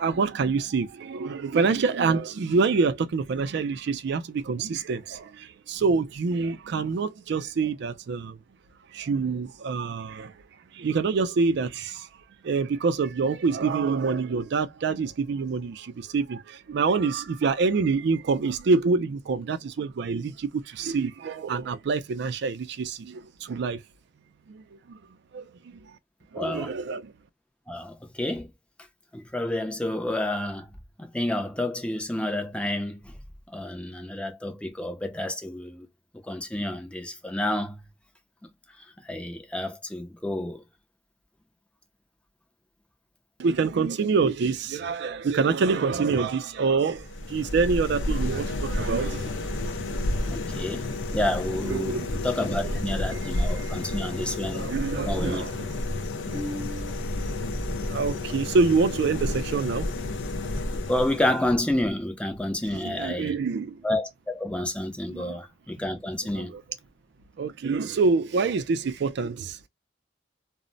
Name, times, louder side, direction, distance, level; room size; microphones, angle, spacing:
voice 1, 0.0-8.4 8.9-10.4 10.7-12.1 12.4-23.8 24.5-25.0 25.3-25.9 26.3-27.1 43.4-49.8 51.6-52.1 52.6-53.9 54.5-55.8 56.2-56.4 57.3-57.5 57.7-59.9 62.7-63.8 65.1-65.4 67.4-69.7, right 4 dB, 65° right, 0.4 m, -26 dB
voice 2, 26.4-26.7 27.7-28.5 29.1-33.1 33.5-35.9 36.2-37.8 39.0-40.6 50.3-50.8 51.1-54.7 55.0-55.4 56.2-57.0 60.9-63.4 63.8-66.5, left 1 dB, 5° left, 0.5 m, -30 dB
sound 1, 46.9-61.6, left 2 dB, 90° left, 0.5 m, -31 dB
2.0 x 2.0 x 3.7 m
head